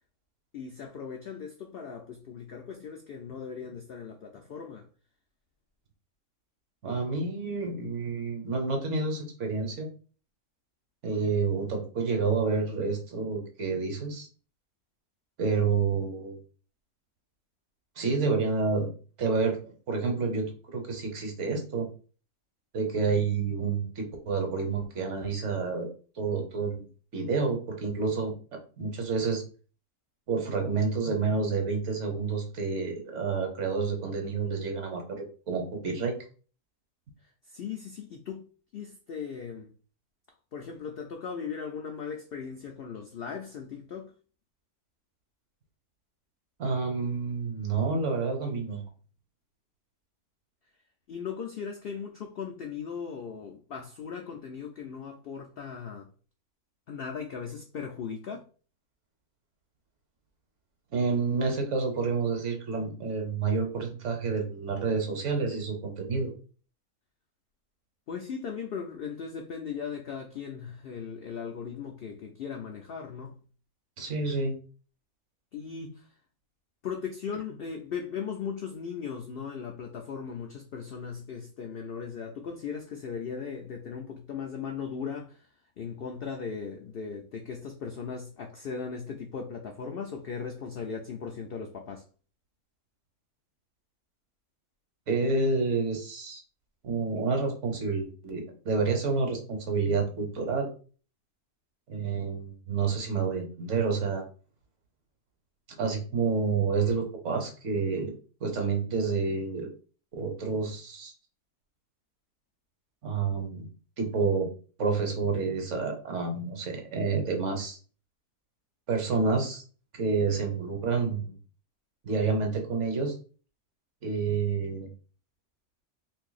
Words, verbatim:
y se aprovechan de esto para pues publicar cuestiones que no deberían de estar en la plataforma. A mí mm, no, no he tenido esa experiencia, eh, o tampoco he llegado a ver esto que dices, pero sí debería de haber, por ejemplo, en YouTube creo que sí existe esto, de que hay un tipo de algoritmo que analiza todo, todo el video, porque incluso ah, muchas veces por fragmentos de menos de veinte segundos te, a creadores de contenido les llegan a marcar como copyright. Sí, sí, sí. ¿Y tú, este, por ejemplo, te ha tocado vivir alguna mala experiencia con los lives en TikTok? Am, no, la verdad a mí no. ¿Y no consideras que hay mucho contenido basura, contenido que no aporta nada y que a veces perjudica? En ese caso podríamos decir que la- el mayor porcentaje de las redes sociales y su contenido. Pues sí, también, pero entonces depende ya de cada quien el, el algoritmo que, que quiera manejar, ¿no? Sí, sí. Y protección, eh, ve- vemos muchos niños, ¿no? En la plataforma, muchas personas, este, menores de edad. ¿Tú consideras que se debería de, de tener un poquito más de mano dura en contra de, de, de que estas personas accedan a este tipo de plataformas o que es responsabilidad cien por ciento de los papás? Es una responsabilidad, debería ser una responsabilidad cultural. Eh, no sé si me voy a entender, o sea, así como es de los papás que pues también desde otros am, tipo profesores, a, a, no sé, eh, demás personas que se involucran diariamente con ellos, eh,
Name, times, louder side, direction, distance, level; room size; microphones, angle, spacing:
voice 1, 0.5-4.9 37.2-39.7 40.5-44.1 51.1-56.1 56.9-58.5 68.1-73.4 75.5-76.1 76.8-85.5 85.8-92.0, left 6 dB, 70° left, 0.5 m, -38 dB
voice 2, 6.8-9.9 11.0-14.3 15.4-16.3 18.0-18.9 19.2-21.9 22.7-25.9 26.2-26.9 27.1-29.4 30.3-36.2 46.6-48.8 60.9-66.3 74.0-74.6 95.1-96.4 96.8-100.7 101.9-104.2 105.8-108.1 108.4-109.7 110.1-111.1 113.0-113.7 114.0-114.5 114.8-117.8 118.9-119.6 119.9-121.3 122.0-123.2 124.0-124.9, right 4 dB, 60° right, 1.1 m, -29 dB
2.7 x 2.6 x 3.9 m
omnidirectional pair, 1.5 m